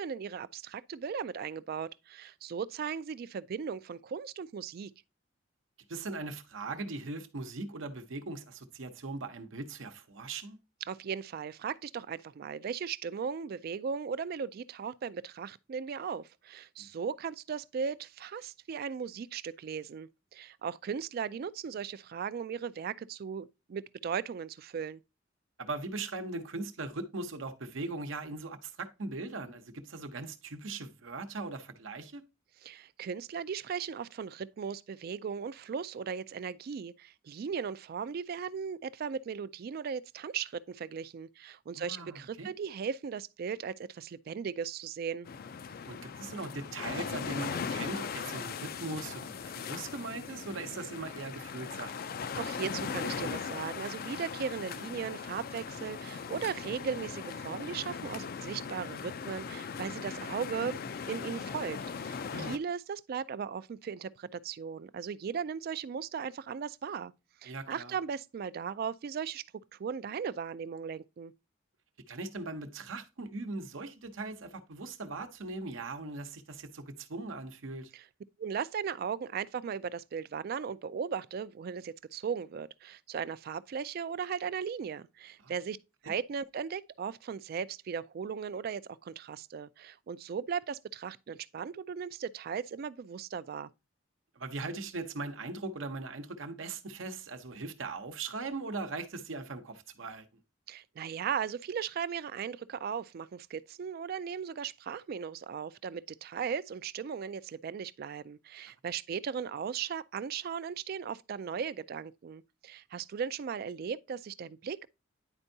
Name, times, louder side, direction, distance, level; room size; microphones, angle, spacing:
voice 1, 0.0-4.9 10.9-25.0 32.6-45.3 52.3-60.8 61.1-67.1 67.4-69.4 69.7-71.3 77.9-78.0 78.4-85.8 86.0-93.7 100.7-114.9, right 6 dB, 50° right, 0.3 m, -37 dB
voice 2, 5.9-10.6 16.8-16.9 25.6-32.2 41.8-42.5 45.9-52.1 62.3-62.5 67.5-68.0 72.1-77.9 85.4-85.5 94.3-100.3, right 3 dB, 80° right, 0.8 m, -40 dB
sound 1, 45.3-62.6, left 6 dB, 50° left, 0.4 m, -39 dB
9.8 x 4.4 x 2.7 m
head